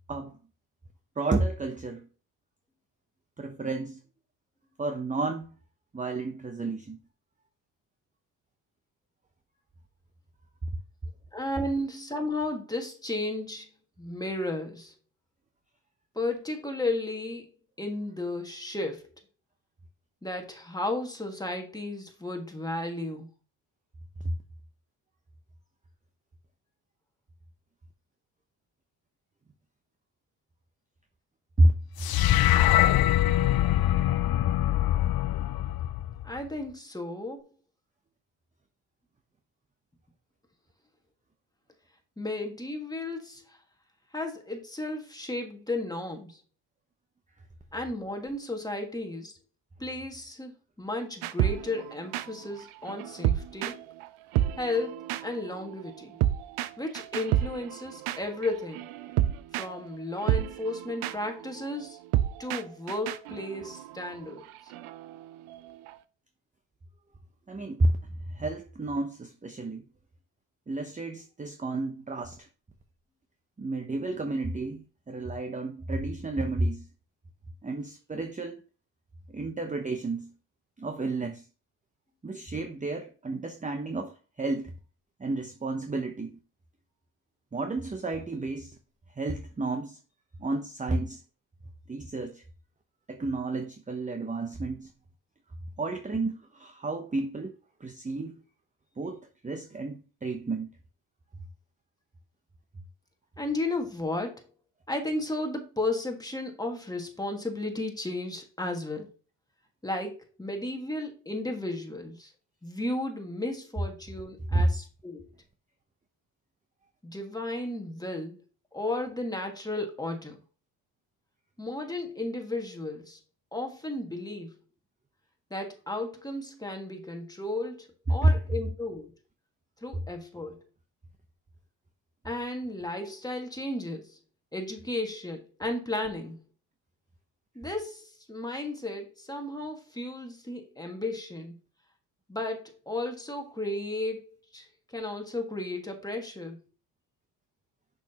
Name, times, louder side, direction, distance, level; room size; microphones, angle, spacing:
voice 1, 1.2-2.1 3.4-4.0 4.8-5.6 5.9-7.0 24.2-24.3 31.6-31.7 67.5-68.0 68.3-69.8 70.7-72.5 73.6-76.9 77.6-78.6 79.3-80.3 80.8-81.5 82.2-84.7 85.2-86.4 87.5-88.8 89.2-90.0 90.4-91.2 91.9-92.4 93.1-94.9 95.8-98.3 99.0-100.7 114.5-114.7 128.1-128.3, right 2 dB, 15° right, 0.7 m, -30 dB
voice 2, 11.3-13.7 14.0-14.9 16.2-17.5 17.8-19.1 20.2-23.3 36.2-37.5 42.2-43.6 44.1-46.4 47.7-49.3 49.8-53.8 54.6-56.2 56.8-58.9 59.5-62.0 62.4-64.7 103.4-104.4 104.9-109.1 109.8-112.3 112.6-115.3 117.0-118.4 118.7-120.4 121.6-123.2 123.5-124.6 125.5-129.1 129.8-130.6 132.2-134.2 134.5-136.4 137.6-141.6 142.3-146.6, left 2 dB, 10° left, 1.6 m, -34 dB
sound 1, 32.0-36.4, left 13 dB, 50° left, 0.5 m, -23 dB
sound 2, 51.2-54.1 54.3-66.0, right 13 dB, 85° right, 0.6 m, -31 dB
6.2 x 6.2 x 2.9 m
cardioid pair, 80°, 49 cm